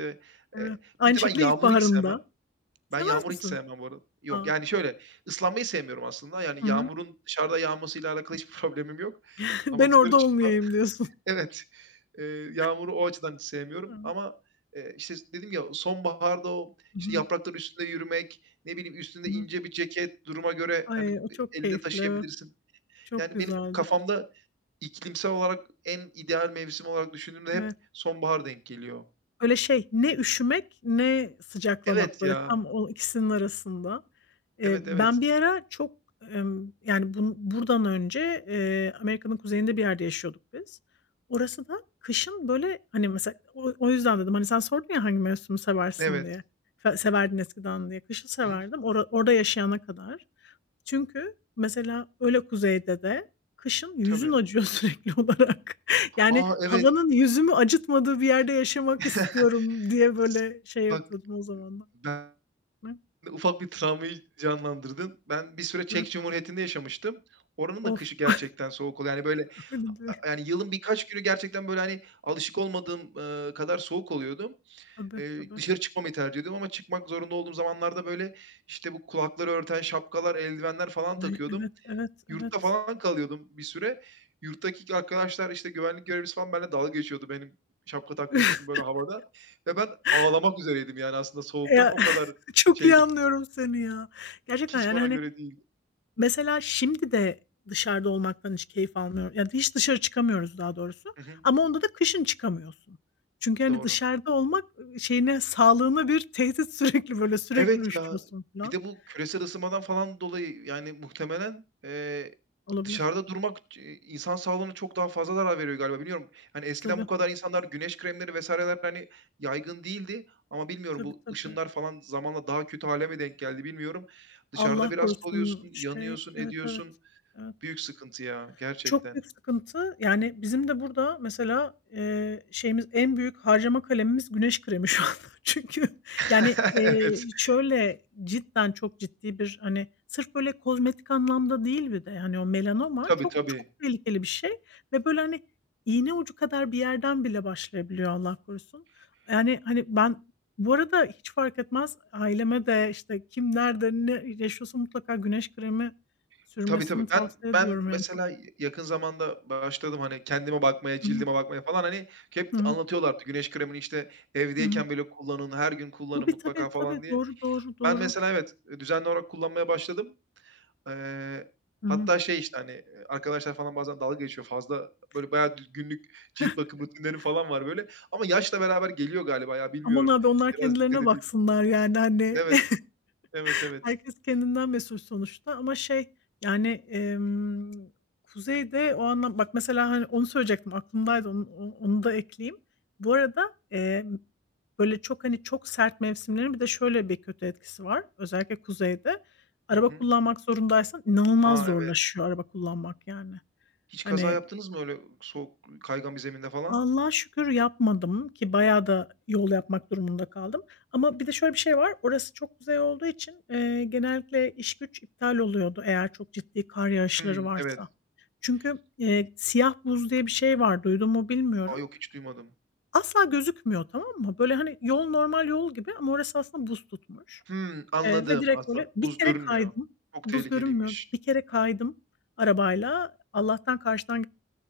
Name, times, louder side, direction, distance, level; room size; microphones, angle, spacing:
voice 1, 0.0-0.7 1.2-2.1 2.9-9.4 9.7-10.1 10.4-10.5 11.3-11.9 12.2-14.3 14.7-16.7 17.0-18.3 18.6-21.1 21.5-22.5 23.0-24.2 24.8-25.6 25.8-27.6 27.9-29.0 31.9-32.6 34.6-35.1 46.0-46.2 48.4-48.6 54.0-54.3 56.3-56.8 59.0-59.4 60.9-61.0 62.0-62.3 63.2-67.2 67.6-69.8 70.1-81.7 82.3-87.5 87.9-92.2 92.8-92.9 94.7-95.5 101.2-101.4 103.7-103.8 107.6-108.2 108.7-112.3 112.8-120.2 120.5-126.9 127.6-129.1 136.2-137.5 143.1-143.6 156.7-157.3 157.5-167.2 167.8-170.1 170.5-170.6 170.9-171.4 172.1-174.9 175.1-180.1 180.6-180.7 181.1-181.2 182.3-182.6 183.3-183.8 199.7-199.8 201.4-201.9 203.9-206.8 217.2-217.8 221.7-221.9 222.1-222.5 227.5-228.6 229.0-229.7 230.3-231.0, right 3 dB, 75° right, 1.1 m, -31 dB
voice 2, 0.5-2.2 3.0-3.6 4.3-4.5 6.6-6.9 9.4-11.1 13.9-14.1 17.0-17.2 19.3-19.5 20.9-22.2 23.1-23.8 27.5-27.7 29.4-34.0 34.6-35.9 36.2-40.6 41.3-46.4 46.8-50.2 50.9-53.3 53.6-55.5 55.9-56.4 56.7-59.0 59.3-61.8 62.8-63.0 65.9-66.0 67.8-68.0 68.3-68.4 69.7-70.2 75.0-75.6 81.2-82.5 88.3-88.8 90.1-90.3 91.7-92.2 92.6-95.2 96.2-97.4 97.7-100.9 101.4-102.7 103.4-108.0 108.3-108.7 112.7-113.0 116.8-117.1 121.0-121.6 124.5-126.8 127.4-127.5 128.9-129.0 129.5-135.2 135.5-138.7 139.2-139.9 140.1-143.1 143.8-144.6 144.9-145.4 145.9-148.8 149.3-150.2 150.6-155.9 156.6-158.0 161.0-161.2 162.5-162.8 164.6-164.8 166.1-166.2 166.6-168.1 171.8-172.1 176.4-176.5 179.8-182.8 183.5-184.0 184.3-186.0 186.4-187.9 188.4-192.6 193.0-194.2 194.8-197.2 197.4-199.2 199.7-203.4 204.0-204.4 206.7-210.6 210.9-212.3 212.7-214.7 215.2-216.1 216.3-217.9 218.4-221.8 222.9-226.8 227.1-227.4 228.0-229.9 230.2-231.0 231.3-231.9 232.4-234.3, left 5 dB, 65° left, 0.5 m, -26 dB
16.5 x 7.1 x 4.0 m
head